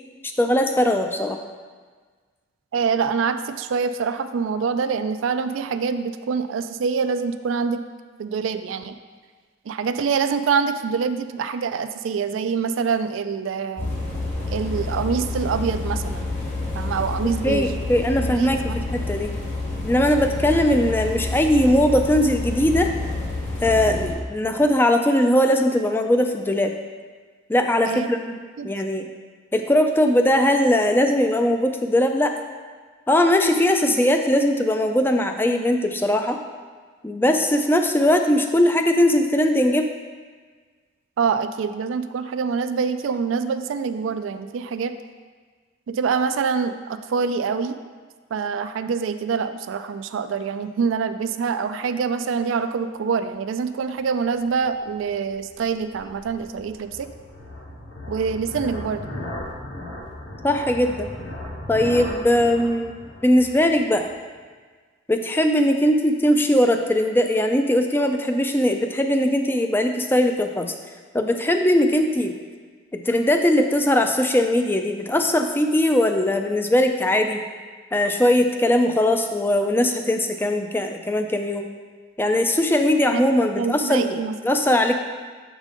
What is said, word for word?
اشتغلت فارغة بصراحة. آه لا، انا عكسك شويه بصراحه في الموضوع ده، لان فعلا في حاجات بتكون اساسيه لازم تكون عندك في الدولاب يعني. الحاجات اللي هي لازم تكون عندك في الدولاب دي بتبقى حاجه اساسيه، زي مثلا ال- القميص الابيض مثلا، فاهمة؟ او قميص بيج. اوكي اوكي انا دي فاهماكي في الحتة دي، انما انا بتكلم ان مش اي موضة تنزل جديدة آه ناخدها على طول اللي هو لازم تبقى موجودة في الدولاب. لا على فكرة، آه، يعني الكروب توب ده هل لازم يبقى موجود في الدولاب؟ لا. اه ماشي، في اساسيات لازم تبقى موجودة مع اي بنت بصراحة، بس في نفس الوقت مش كل حاجة تنزل ترند نجيبها. اه اكيد لازم تكون حاجه مناسبه ليكي ومناسبه لسنك برضه، يعني في حاجات بتبقى مثلا اطفالي قوي، فحاجه زي كده لا بصراحه مش هقدر يعني ان انا البسها، او حاجه مثلا ليها علاقه بالكبار. يعني لازم تكون حاجه مناسبه لستايلك عامه، لطريقه لبسك ولسنك برضه. صح جدا. طيب آم، بالنسبة لك بقى، بتحب انك انت تمشي ورا الترندات؟ يعني انت قلتي ما بتحبيش، ان بتحبي انك انت يبقى لك ستايلك الخاص. طب بتحبي انك انت الترندات اللي بتظهر على السوشيال ميديا دي بتأثر فيكي، ولا بالنسبة لك عادي؟ آه شوية كلام وخلاص و- والناس هتنسى كم ك- كمان كام يوم. يعني السوشيال ميديا عموما زي بتأثر ايه مثلا؟ بتأثر عليك؟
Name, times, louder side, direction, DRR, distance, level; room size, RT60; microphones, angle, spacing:
voice 1, 0.4-1.4 17.4-19.3 19.8-22.9 23.6-26.7 27.5-28.3 28.6-29.1 29.5-32.3 33.1-36.4 37.0-39.9 60.4-61.1 61.7-62.9 63.2-64.1 65.1-70.7 71.1-72.3 72.9-77.4 77.9-81.7 82.2-84.2 84.4-84.9, left 1 dB, 10° left, 5 dB, 0.4 m, -20 dB
voice 2, 2.7-7.8 8.2-9.0 9.7-13.9 14.5-16.3 16.7-17.8 18.2-18.8 27.9-28.1 28.6-28.7 41.2-44.9 45.9-47.8 48.3-57.1 58.1-59.1 83.1-83.2 83.6-84.3, right 5 dB, 80° right, 10 dB, 0.3 m, -25 dB
sound 1, 13.8-24.1, left 2 dB, 35° left, 1.3 m, -28 dB
sound 2, 54.6-64.1, left 1 dB, 80° left, 1.4 m, -37 dB
7.3 x 5.0 x 3.8 m, 1.5 s
head